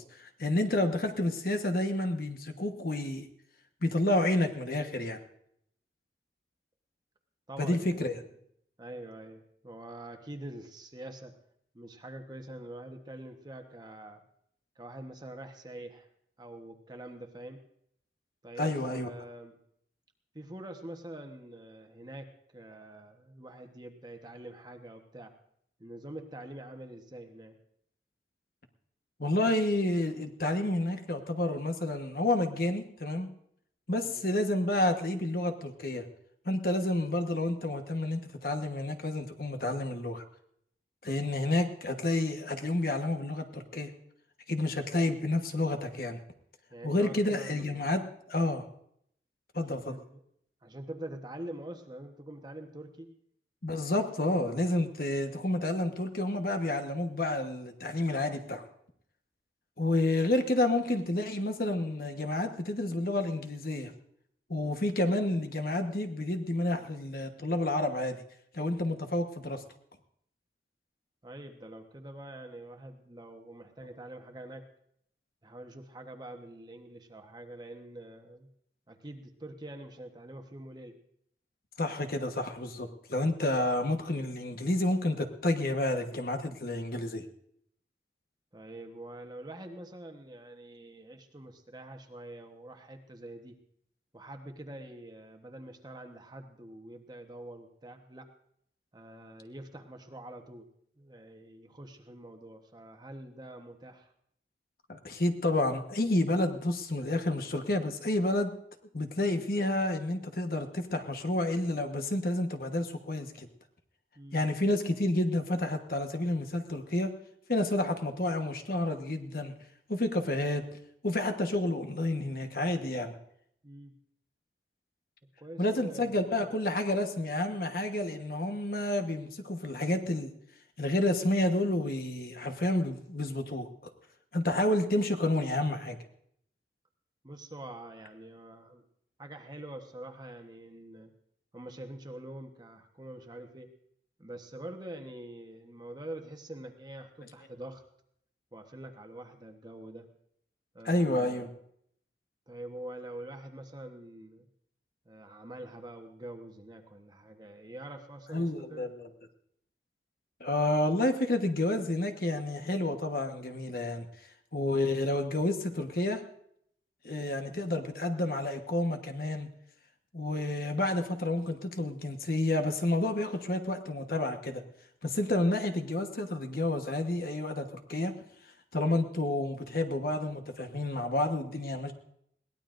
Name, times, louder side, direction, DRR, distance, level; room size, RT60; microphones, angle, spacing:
voice 1, 0.0-3.3 3.8-5.2 7.6-8.1 18.6-19.1 29.2-33.3 33.9-36.0 36.4-40.2 41.0-43.9 44.5-46.2 46.8-48.7 49.5-49.9 53.6-58.6 59.8-63.9 64.5-68.2 68.5-69.6 81.8-87.2 104.9-108.5 108.9-113.5 114.3-117.1 117.5-119.5 119.9-120.6 121.0-123.1 125.6-130.3 130.8-133.7 134.3-136.0 150.8-151.5 158.3-159.1 160.4-164.1 164.5-166.2 167.0-169.5 170.1-174.6 175.0-178.1 178.7-181.9, left 1 dB, 55° left, 6 dB, 1.2 m, -30 dB
voice 2, 7.5-8.3 8.8-11.3 11.7-14.2 14.8-16.1 16.4-17.6 18.4-19.6 20.3-25.3 25.8-27.6 34.0-34.2 46.7-48.0 49.7-50.2 50.6-53.1 64.6-64.8 71.2-74.7 75.4-78.5 78.9-81.0 88.5-93.6 94.1-98.3 98.9-100.7 101.0-104.1 114.1-114.5 123.6-124.0 125.4-126.4 137.2-138.8 139.2-141.1 141.5-143.7 144.2-147.8 148.5-150.1 150.7-151.5 152.5-154.5 155.0-158.9, right 1 dB, 25° right, 5 dB, 1.1 m, -45 dB
22.0 x 17.5 x 2.6 m, 0.71 s
head